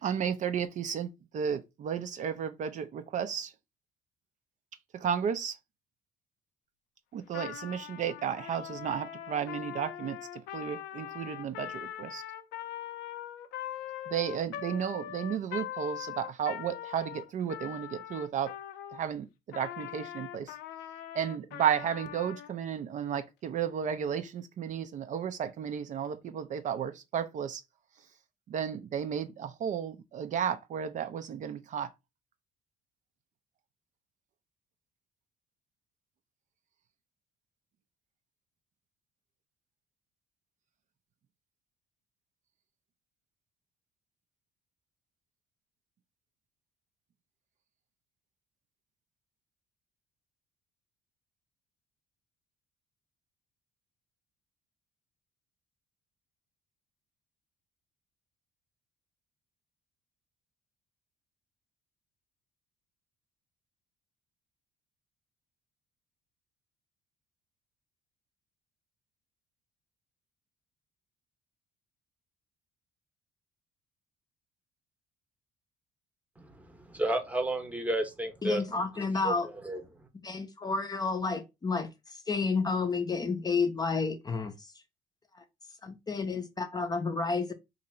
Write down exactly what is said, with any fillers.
On May thirtieth, he sent the latest ever budget request to Congress. With the late submission date, the House does not have to provide many documents typically included in the budget request. They uh, they know they knew the loopholes about how what how to get through what they want to get through without having the documentation in place. And by having Doge come in and, and like get rid of the regulations committees and the oversight committees and all the people that they thought were superfluous, then they made a hole, a gap where that wasn't going to be caught. So how, how long do you guys think that... You're talking about mentorial, like like staying home and getting paid, like mm-hmm. that something is bad on the horizon.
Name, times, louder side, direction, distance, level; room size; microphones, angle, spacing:
voice 1, 0.0-3.5 4.9-5.6 7.1-12.2 14.1-18.5 18.9-20.5 21.1-27.6 28.5-31.9, right 8 dB, 45° right, 0.4 m, -33 dB
Trumpet, 7.3-19.0 19.5-22.5, left 11 dB, 85° left, 0.5 m, -41 dB
voice 2, 76.4-78.6 79.2-79.3 79.6-80.0, right 1 dB, 10° right, 0.8 m, -32 dB
voice 3, 78.4-79.5 80.2-84.7 85.3-85.4 85.8-87.5, left 4 dB, 25° left, 0.5 m, -31 dB
2.8 x 2.6 x 4.1 m
cardioid pair, 110°, 17 cm